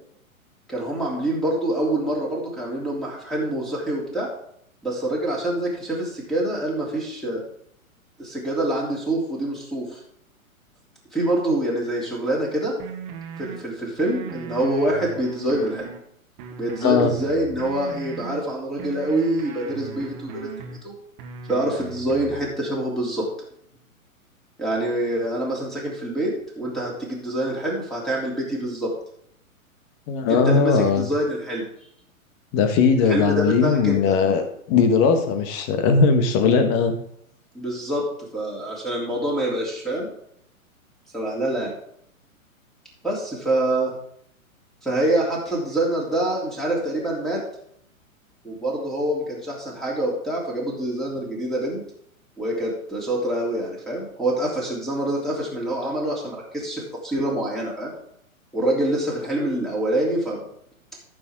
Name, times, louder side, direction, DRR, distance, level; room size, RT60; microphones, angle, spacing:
voice 1, 0.7-4.3 4.8-7.4 8.2-10.0 11.1-12.7 13.4-15.9 16.6-20.9 21.5-23.2 24.6-28.9 30.3-31.6 33.1-34.0 37.5-38.0 38.3-40.1 41.1-41.7 43.0-43.9 44.8-47.4 48.4-51.8 52.4-57.9 58.5-60.5, right 1 dB, ahead, -4 dB, 3.1 m, -25 dB
sound 1, 12.8-13.6 14.0-16.0 16.4-18.4 18.8-20.8 21.2-22.4, right 6 dB, 35° right, 1.6 m, -38 dB
voice 2, 16.8-17.1 30.1-31.1 32.5-36.9, left 5 dB, 30° left, 7 dB, 1.5 m, -19 dB
14.0 x 6.6 x 3.7 m, 0.69 s
figure-of-eight pair, 115°, 42 cm